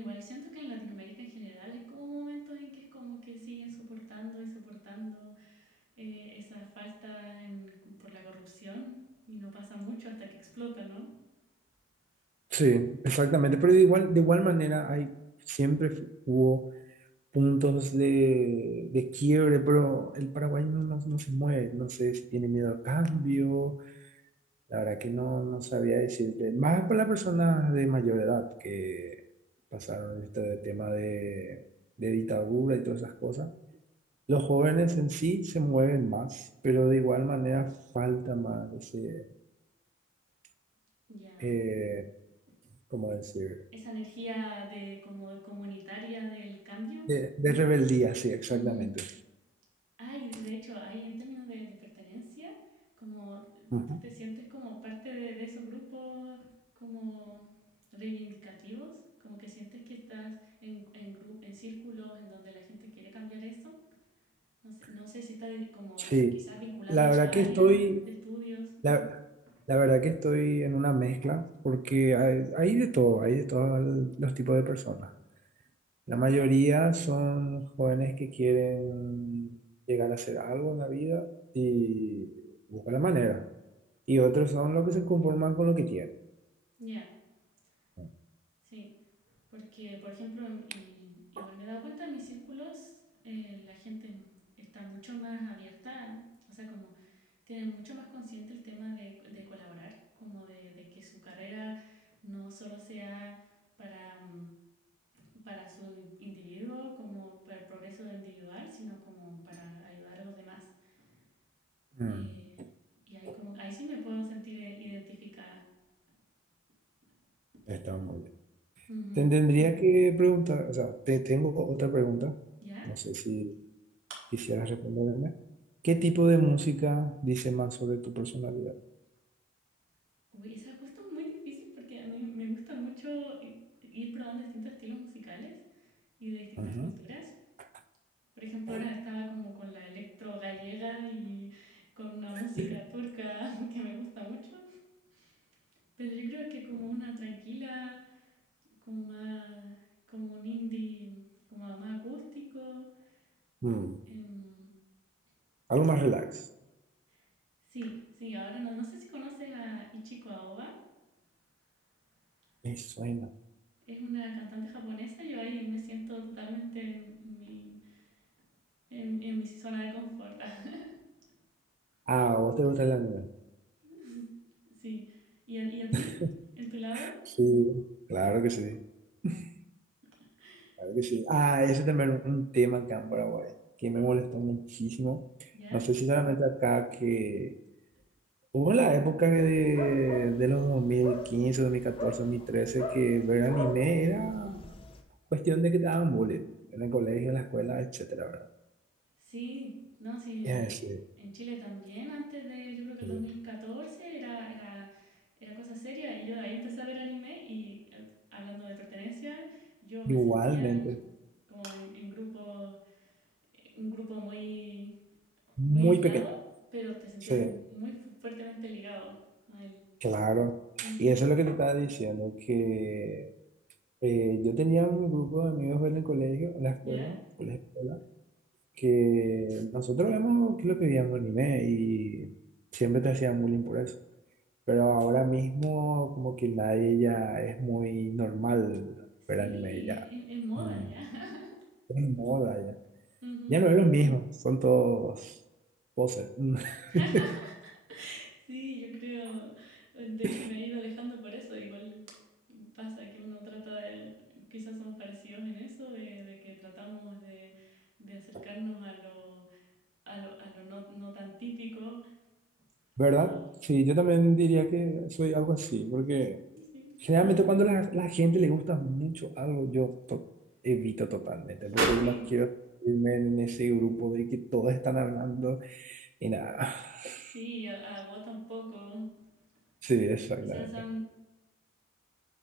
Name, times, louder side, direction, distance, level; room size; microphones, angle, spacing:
voice 1, 0.0-9.0 9.3-11.1 41.1-41.5 43.7-47.1 48.5-48.9 50.0-52.5 53.0-53.7 54.0-56.5 56.8-57.5 57.9-59.0 59.2-63.8 64.6-66.1 66.5-67.8 68.2-69.0 69.5-69.6 86.8-87.1 88.7-88.9 89.5-92.9 93.2-94.3 94.6-103.3 103.8-104.5 105.1-110.7 110.9-111.2 112.1-112.5 113.1-115.6 118.9-119.3 122.6-122.9 124.1-124.2 130.3-133.5 133.8-135.9 136.2-137.3 138.4-144.8 145.1-145.4 146.0-148.3 148.9-149.8 150.1-151.2 151.5-152.9 154.1-154.7 157.7-160.7 163.9-168.1 168.9-171.0 173.8-174.3 174.8-176.1 176.6-177.1 180.2-180.7 185.5-185.8 199.2-199.7 200.0-200.8 201.2-211.1 211.5-213.1 213.7-214.9 215.5-216.4 216.7-219.1 219.5-219.8 220.8-221.2 226.8-227.1 239.3-241.6 243.2-243.6 246.9-252.1 252.5-259.7 260.1-262.1 266.6-266.9 267.2-267.4 271.7-272.2 277.3-279.1 280.5-281.0, right 1 dB, 85° right, 2.7 m, -41 dB
voice 2, 12.5-15.2 15.5-16.8 17.3-23.8 24.7-29.2 29.7-31.6 32.0-33.5 34.3-39.3 41.4-42.1 42.9-43.6 47.1-49.0 53.7-54.0 66.0-66.4 66.9-68.1 68.8-69.2 69.7-75.1 76.1-79.6 79.9-83.5 84.1-86.1 88.0-88.1 91.4-91.5 112.0-112.3 112.6-112.7 113.3-113.4 117.7-118.3 119.2-122.4 122.8-123.5 124.5-125.3 125.8-128.7 136.6-136.9 138.7-138.8 142.6-142.7 153.6-154.0 155.7-156.4 162.6-163.3 172.1-173.3 175.9-176.1 177.0-177.1 177.4-178.8 179.2-179.5 180.8-183.5 183.8-185.3 185.7-187.6 188.5-194.7 195.3-198.5 200.4-201.0 203.0-203.2 210.1-211.0 215.6-216.3 217.3-217.5 220.0-223.3 224.0-228.0 228.8-232.3 232.7-234.0 234.7-240.0 240.6-240.9 241.9-242.8 243.5-245.3 246.0-247.3 250.2-250.5 258.3-258.5 263.0-266.4 267.0-270.2 270.6-272.0 272.3-272.5 272.8-277.3 279.8-280.7, right 3 dB, 40° right, 0.4 m, -28 dB
sound 1, 189.3-195.0, left 2 dB, 30° left, 0.6 m, -40 dB
9.5 x 4.0 x 5.4 m
head